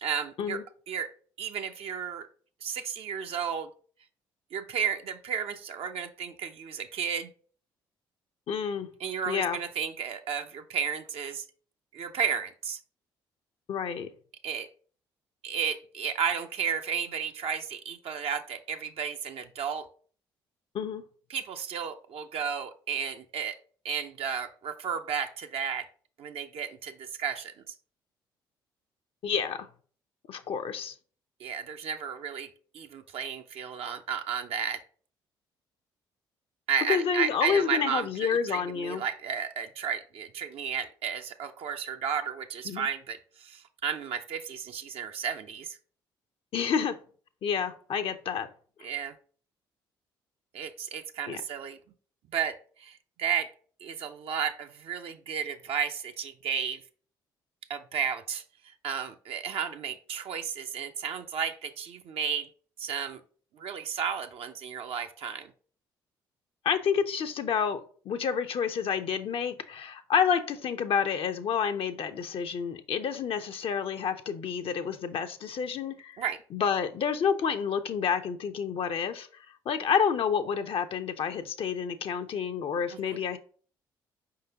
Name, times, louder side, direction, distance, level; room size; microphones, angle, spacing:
voice 1, 0.0-0.6 0.9-1.1 1.4-2.3 2.6-3.7 4.5-7.3 9.0-11.4 11.9-12.8 14.4-14.7 15.4-19.9 21.3-23.6 23.8-25.9 26.2-27.5 31.4-34.8 36.7-45.8 48.8-49.1 50.5-51.8 52.3-53.5 53.8-56.8 57.7-62.5 62.8-63.2 63.5-65.5 76.2-76.4 83.0-83.2, right 7 dB, 60° right, 0.5 m, -33 dB
voice 2, 8.5-8.9 9.3-9.6 13.7-14.1 20.7-21.0 29.2-29.7 30.3-30.9 36.9-39.0 42.7-42.9 46.5-47.0 47.4-48.5 51.3-51.4 66.6-67.8 68.1-76.2 76.5-83.4, left 7 dB, 55° left, 0.5 m, -29 dB
4.9 x 3.7 x 2.8 m
hypercardioid pair, 50°, 11 cm